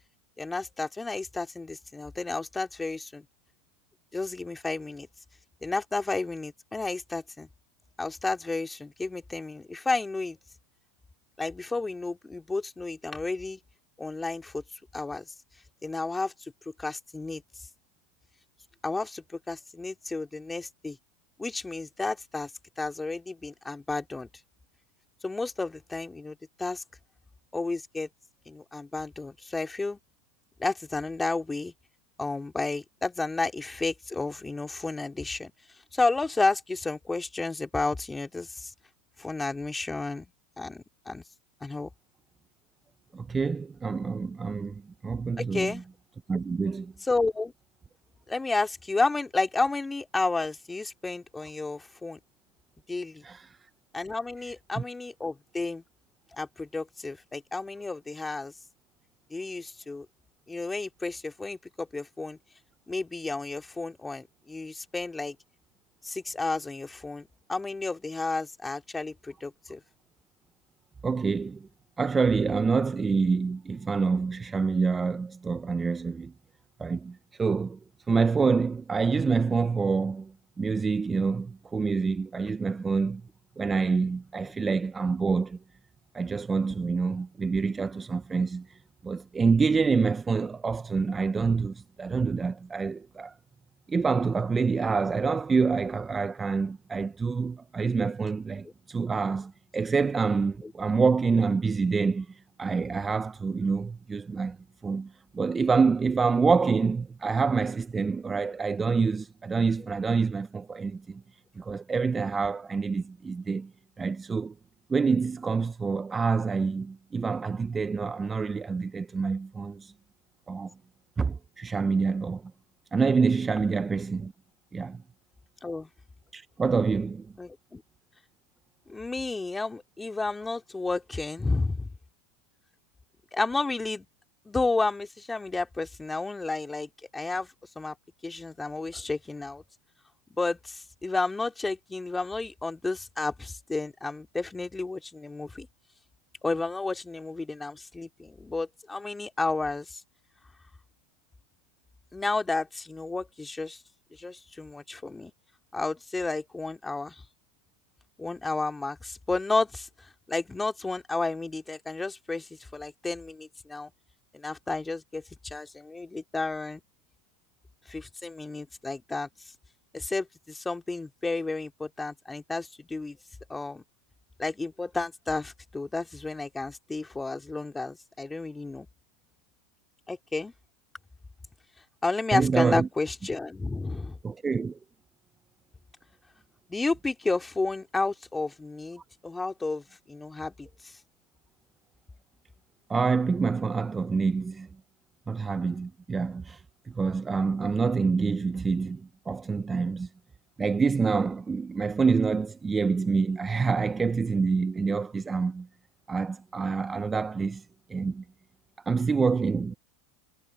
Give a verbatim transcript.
Then now start. When are you starting this thing? I'll tell you I'll start very soon. Just give me five minutes. Then after five minutes, when are you starting? I'll start very soon. Give me ten minutes. Before I know it, like before we know we both know it, I'm already online for two hours. Then I'll have to procrastinate. I'll have to procrastinate till the next day, which means that task it has already been abandoned. So most of the time, you know, the task always gets, you know, abandoned. So I feel that is another way, um by that's another effect of, you know, phone addiction. So I'd love to ask you some questions about, you know, this phone admission and and and how. Okay, I'm I'm I'm I'm open Okay. to to participate. So let me ask you, how many like how many hours do you spend on your phone daily? And how many how many of them are productive? Like how many of the hours do you use to, you know, when you press your phone, you pick up your phone, maybe you're on your phone on you spend like six hours on your phone. How many of the hours are actually productive? Okay, actually, I'm not a, a fan of social media stuff and the rest of it, right? So, so my phone, I use my phone for music, you know, cool music. I use my phone when I I feel like I'm bored. I just want to, you know, maybe reach out to some friends. But engaging in my phone often, I don't do I don't do that. I if I'm to calculate the hours, I don't feel I can I can I do I use my phone like two hours. Except I'm I'm working, I'm busy, then I I have to, you know, use my phone. But if I'm if I'm working, I have my system, all right. I don't use I don't use phone, I don't use my phone for anything because everything I have I need is, is there. Right. So when it comes to hours, I if I'm addicted, no, I'm not really addicted to my phones or social media at all. I'm not even a social media person. Yeah. Oh, What of you? like me, um, if I'm not working, I'm not really, though I'm a social media person, I won't lie, like I have some applications that I'm always checking out. But if I'm not checking, if I'm not on those apps, then I'm definitely watching a movie. Or if I'm not watching a movie, then I'm sleeping. But how many hours now that, you know, work is just is just too much for me? I would say like one hour. One hour max. But not like not one hour immediately. I can just press it for like ten minutes now. Then after I just get it charged and maybe later on fifteen minutes like that. Except it is something very, very important and it has to do with um like important tasks though. That is when I can stay for as long as I don't really know. Okay. Uh, let me Okay, ask that another was question. okay. Do you pick your phone out of need or out of, you know, habits? I pick my phone out of need, not habit. Yeah, because um, I'm not engaged with it oftentimes. Like this now, my phone is not here with me. I, I kept it in the in the office. I'm at uh, another place, and I'm still working.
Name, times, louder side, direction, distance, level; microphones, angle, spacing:
voice 1, 0.4-3.2 4.1-5.1 5.6-7.5 8.0-10.4 11.4-13.6 14.0-14.6 14.9-15.3 15.8-17.4 18.8-21.0 21.4-22.5 22.8-24.3 25.2-26.8 27.5-28.1 28.5-30.0 30.6-31.7 32.2-35.5 35.9-38.7 39.2-40.3 40.6-41.2 41.6-41.9 45.4-45.8 47.1-47.5 48.3-52.2 52.9-53.2 53.9-55.8 56.3-58.5 59.3-60.1 60.5-62.4 62.9-65.4 66.0-69.8 100.6-100.7 125.6-125.9 127.4-127.8 128.9-131.9 133.3-134.1 134.4-138.0 138.2-139.6 140.3-145.7 146.4-150.0 152.1-153.8 154.1-155.3 155.7-157.2 158.2-163.9 164.3-166.8 167.9-169.5 169.9-173.2 173.5-173.8 174.4-178.9 180.1-180.5 182.0-184.2 186.7-191.0, left 3 dB, 10° left, 3.1 m, -31 dB
voice 2, 43.1-45.8 46.3-46.9 53.2-53.6 54.8-54.9 71.0-71.7 72.0-76.3 76.8-77.8 78.1-83.2 83.6-85.6 86.1-93.3 93.9-104.6 104.8-111.2 111.6-113.7 114.0-114.5 114.9-119.9 120.5-120.7 121.2-122.4 122.9-124.3 124.7-125.0 126.3-127.3 182.3-182.9 184.2-184.8 192.9-194.7 195.3-200.1 200.6-205.7 206.1-208.2 208.9-209.8, right 5 dB, 20° right, 0.6 m, -27 dB
supercardioid pair, 110°, 0 cm